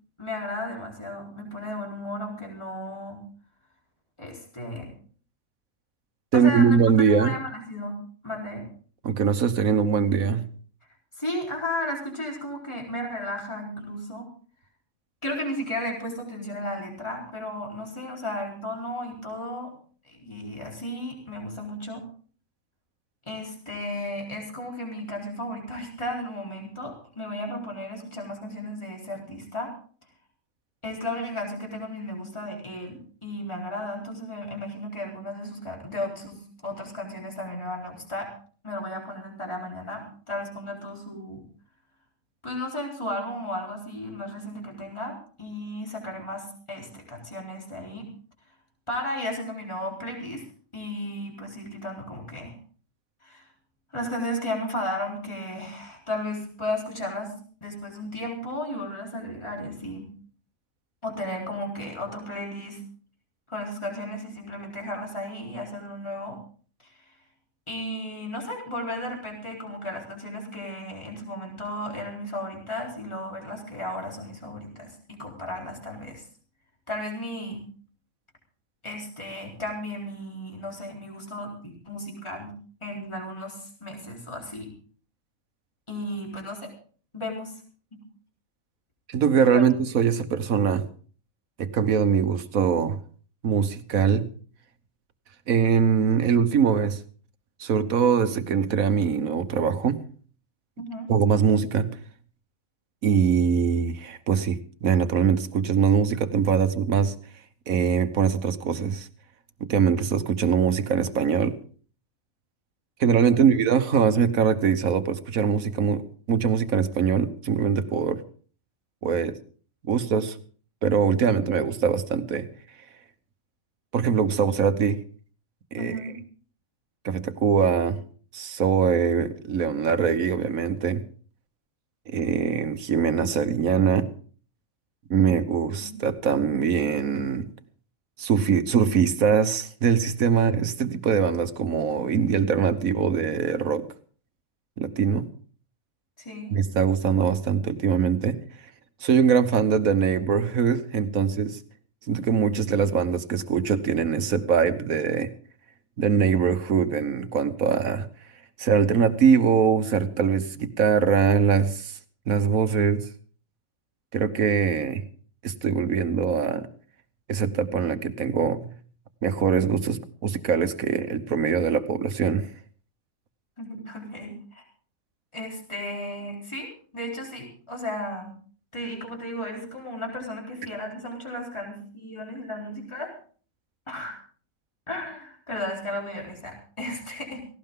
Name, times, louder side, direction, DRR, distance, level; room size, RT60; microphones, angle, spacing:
voice 1, 0.2-3.2 4.2-4.9 6.3-6.8 7.1-8.0 8.2-8.7 11.2-14.3 15.2-19.7 20.1-22.0 23.3-29.7 30.8-38.3 38.6-41.4 42.4-48.1 48.9-50.4 50.7-52.5 53.2-53.4 53.9-57.3 57.6-60.1 61.0-62.8 63.5-66.4 66.8-66.9 67.7-76.2 76.9-77.6 78.8-82.5 82.8-84.7 85.9-86.7 87.1-87.6 89.3-89.6 100.8-101.1 113.2-113.5 125.8-126.2 135.8-136.0 146.2-146.5 173.6-174.6 175.3-178.3 178.7-183.1 183.9-184.2 184.9-187.4, left 1 dB, 20° left, 0 dB, 3.9 m, -34 dB
voice 2, 6.3-7.4 9.0-10.5 89.1-90.8 91.6-93.0 93.4-94.3 95.5-97.0 97.6-100.0 101.1-102.0 103.0-107.1 107.7-109.1 109.6-111.6 113.0-118.2 119.0-119.3 119.9-120.4 120.8-122.5 123.9-125.0 125.7-126.0 127.0-128.0 128.3-131.0 132.1-134.1 135.1-137.5 138.2-143.9 144.8-145.3 146.5-148.4 149.0-151.6 152.1-155.3 156.0-158.1 158.6-162.0 162.3-163.1 164.1-165.0 165.4-166.7 167.3-168.7 169.2-172.5, right 7 dB, 85° right, 11 dB, 1.5 m, -22 dB
18.0 x 16.5 x 3.7 m, 0.42 s
omnidirectional pair, 1.4 m